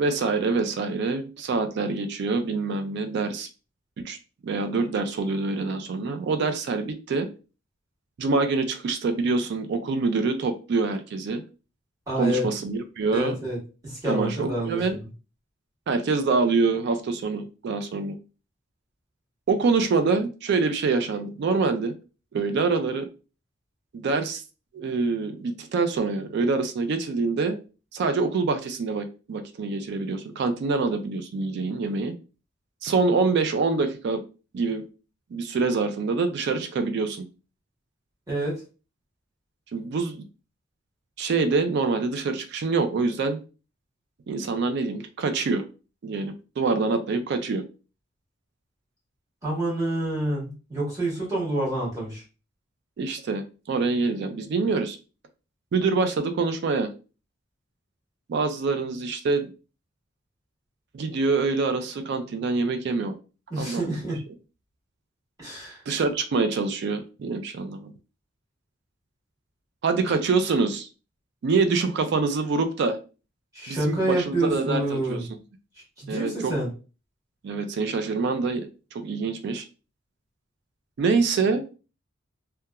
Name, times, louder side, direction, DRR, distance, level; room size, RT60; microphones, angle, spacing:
voice 1, 0.0-3.5 4.0-4.2 4.4-7.3 8.2-11.4 12.2-13.3 14.1-15.0 15.9-18.2 19.5-21.9 22.3-23.1 23.9-24.4 24.7-27.6 27.9-32.1 32.8-34.2 34.5-34.8 35.3-37.2 39.7-40.2 41.2-43.4 44.3-45.6 46.0-47.6 53.0-55.0 55.7-56.9 58.3-59.5 60.9-63.2 63.6-63.8 65.9-67.9 69.8-70.9 71.4-73.0 73.7-75.2 76.1-76.5 77.4-79.7 81.0-81.6, right 4 dB, 60° right, 8 dB, 0.3 m, -25 dB
voice 2, 12.1-12.4 13.1-13.6 13.8-15.0 38.3-38.6 49.4-52.2 63.5-64.2 65.4-65.8 73.5-75.2 76.0-76.7, right 1 dB, 15° right, -6 dB, 1.3 m, -28 dB
2.8 x 2.2 x 2.3 m, 0.33 s
head